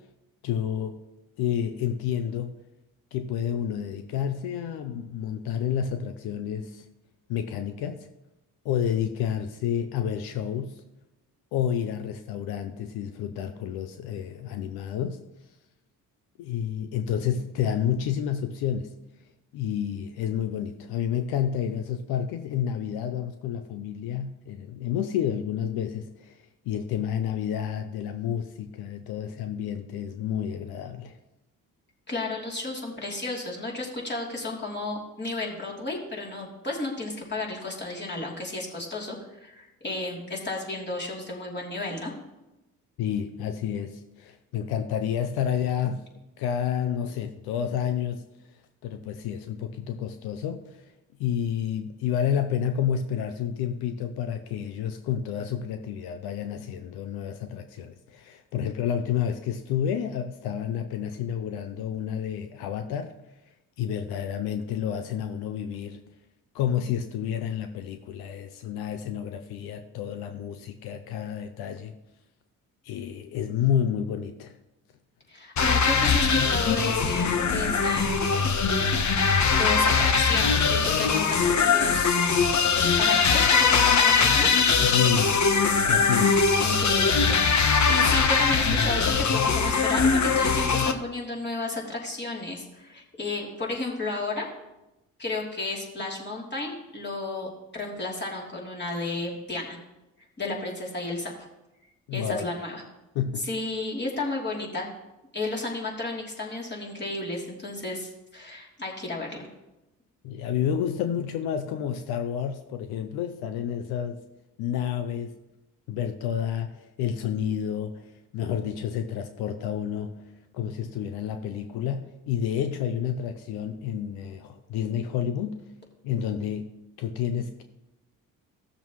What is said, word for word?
Yo eh, entiendo que puede uno dedicarse a montar en las atracciones mecánicas o dedicarse a ver shows o ir a restaurantes y disfrutar con los eh, animados. Y entonces te dan muchísimas opciones y es muy bonito. A mí me encanta ir a esos parques. En Navidad vamos con la familia, eh, hemos ido algunas veces y el tema de Navidad, de la música, de todo ese ambiente es muy agradable. Claro, los shows son preciosos, ¿no? Yo he escuchado que son como nivel Broadway, pero no, pues no tienes que pagar el costo adicional, aunque sí es costoso. Eh, estás viendo shows de muy buen nivel, ¿no? Sí, así es. Me encantaría estar allá cada, no sé, dos años, pero pues sí, es un poquito costoso y, y vale la pena como esperarse un tiempito para que ellos con toda su creatividad vayan haciendo nuevas atracciones. Por ejemplo, la última vez que estuve, a- estaban apenas inaugurando una de Avatar y verdaderamente lo hacen a uno vivir como si estuviera en la película. Es una escenografía, toda la música, cada detalle y es muy, muy bonita. Ah, creo que sí he escuchado de ese, de esa, de esa atracción que tú realizas con los eh, pajaritos que se llaman dragones, ¿no? Sí, así es. Increíble. Y sí, yo también he escuchado eso, que toca como esperar porque todo el tiempo están poniendo nuevas atracciones. Eh, por ejemplo, ahora creo que Splash Mountain lo reemplazaron con una de Tiana, de la princesa y el sapo. Esa es la Wow. nueva. Sí, y está muy bonita. Eh, los animatronics también son increíbles, entonces hay que ir a verlo. Y a mí me gusta mucho más como Star Wars, por ejemplo, estar en esas naves, ver toda el sonido, mejor dicho, se transporta uno como si estuviera en la película. Y de hecho hay una atracción en eh, Disney Hollywood en donde tú tienes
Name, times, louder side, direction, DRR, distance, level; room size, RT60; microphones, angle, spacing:
voice 1, 0.4-1.0 1.4-2.5 3.1-6.8 7.3-8.1 8.6-10.8 11.5-15.2 16.4-18.9 19.5-26.4 26.7-31.2 43.0-46.0 46.4-48.2 48.8-50.8 51.2-63.1 63.8-66.0 66.5-71.9 72.8-74.5 84.8-85.3 85.9-86.4 102.1-102.5 103.2-103.5 110.2-114.2 114.6-115.3 115.9-118.0 118.3-120.2 120.5-125.7 126.0-127.6, left 9 dB, 85° left, 8 dB, 0.7 m, -30 dB
voice 2, 32.1-42.1 75.3-78.3 79.2-82.2 82.6-84.5 86.6-94.5 95.2-99.8 100.4-101.3 102.1-102.8 103.4-104.9 105.3-109.5, left 2 dB, 30° left, -3 dB, 3.2 m, -33 dB
sound 1, 75.6-90.9, left 5 dB, 50° left, 1.1 m, -21 dB
15.5 x 6.9 x 3.1 m, 0.97 s
supercardioid pair, 60°, 37 cm